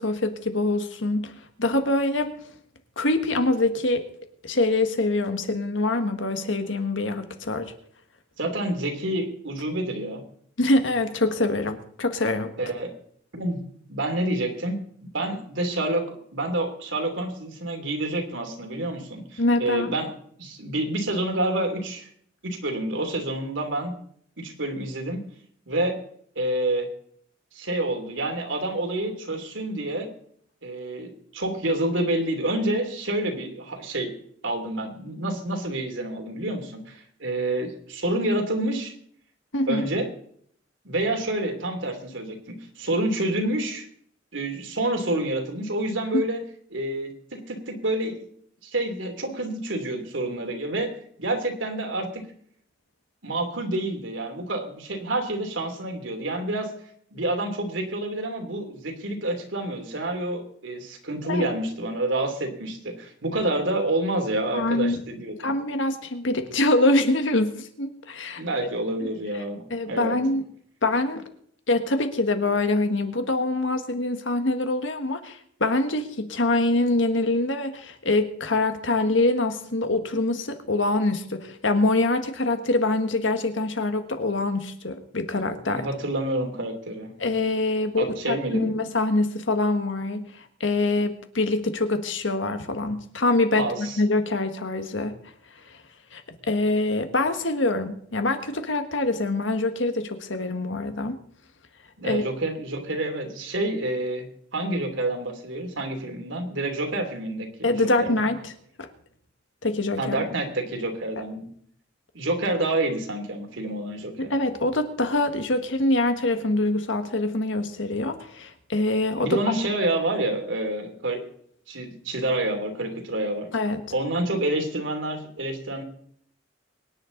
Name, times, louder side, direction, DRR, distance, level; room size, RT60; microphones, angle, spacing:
voice 1, 0.0-1.3 1.6-2.3 3.0-4.0 4.4-7.7 10.6-12.5 19.4-19.9 39.5-39.9 61.3-61.4 64.5-65.0 65.4-68.4 69.0-69.1 69.7-70.4 70.8-71.2 71.7-85.9 87.2-95.2 96.1-101.2 102.0-102.2 107.6-108.5 108.8-108.9 109.6-110.2 114.3-119.4 123.5-123.8, left 2 dB, 75° left, 7 dB, 1.7 m, -24 dB
voice 2, 8.4-10.2 12.6-12.9 13.3-13.6 13.9-14.8 15.1-20.1 20.4-22.1 22.4-23.9 24.4-25.2 25.7-26.0 26.3-26.9 27.5-30.1 30.6-34.1 34.4-38.9 39.7-40.1 40.8-43.9 44.3-46.4 46.7-48.2 48.6-50.9 51.2-52.1 53.2-56.7 57.1-65.5 68.4-70.2 85.7-87.1 88.0-88.7 93.5-94.0 102.0-104.3 104.5-107.5 108.0-108.1 110.0-111.5 112.1-114.3 119.2-121.2 121.7-123.5 123.9-125.8, right 1 dB, 80° right, 4 dB, 3.0 m, -28 dB
24.0 x 10.0 x 4.0 m, 0.63 s
head